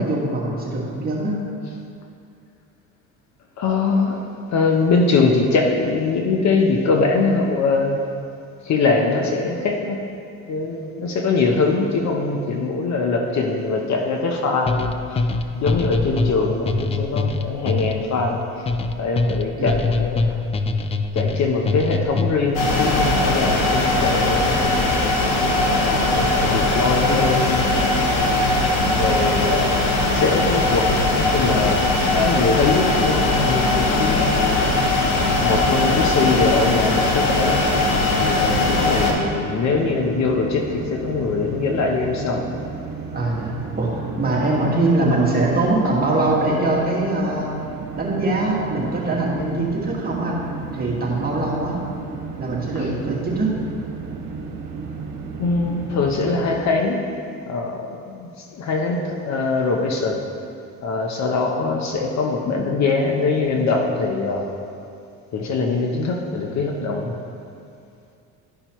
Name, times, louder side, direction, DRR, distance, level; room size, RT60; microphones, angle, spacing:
voice 1, 0.0-1.4 19.5-19.8 43.1-47.5 47.9-50.4 50.7-51.8 52.4-53.5 61.4-61.5, right 2 dB, 25° right, -4 dB, 1.8 m, -22 dB
voice 2, 3.6-4.2 4.5-8.0 8.7-10.0 10.5-15.2 15.5-18.6 19.0-20.4 21.1-24.8 25.6-27.7 29.0-29.7 30.1-34.7 35.4-37.6 38.1-42.4 55.4-57.0 57.5-60.2 60.8-64.5 65.3-67.1, left 4 dB, 50° left, 2 dB, 0.9 m, -22 dB
sound 1, 14.7-22.6, left 3 dB, 20° left, 0.3 m, -23 dB
sound 2, 22.5-39.1, left 2 dB, 65° left, 1.5 m, -20 dB
sound 3, 37.8-56.6, right 4 dB, 60° right, 1.4 m, -34 dB
12.0 x 5.4 x 3.1 m, 2.5 s
supercardioid pair, 95°, 36 cm